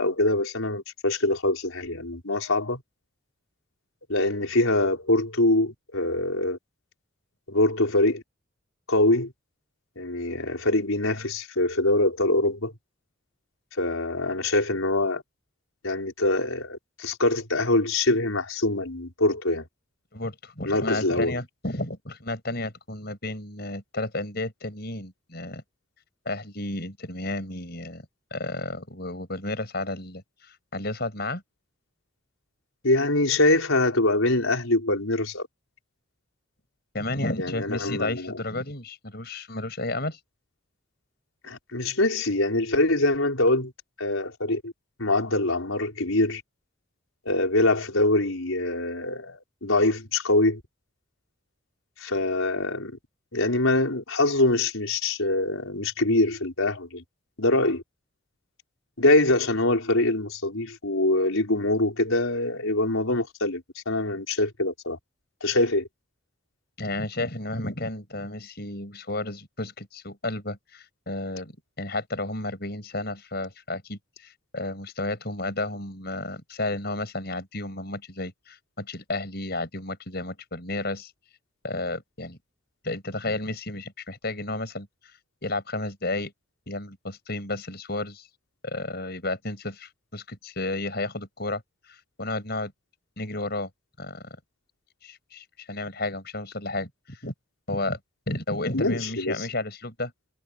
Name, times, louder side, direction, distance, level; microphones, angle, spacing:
voice 1, 0.0-2.8 4.1-6.6 7.5-8.2 8.9-9.3 10.0-12.7 13.7-15.2 15.8-19.7 20.7-21.4 32.8-35.5 37.4-38.4 41.4-43.7 44.0-44.7 45.0-46.4 47.3-50.6 52.0-52.9 53.3-57.0 57.4-57.8 59.0-65.0 65.4-65.9 98.7-99.5, left 2 dB, 90° left, 5.2 m, -24 dB
voice 2, 20.1-25.6 26.2-28.0 28.3-30.2 30.7-31.4 36.9-40.2 66.8-81.1 81.6-82.4 82.8-84.9 85.4-86.3 86.7-88.3 88.6-91.6 92.2-92.7 93.2-93.7 94.0-94.4 95.0-97.3 97.7-98.0 98.3-100.1, left 2 dB, 50° left, 6.6 m, -32 dB
head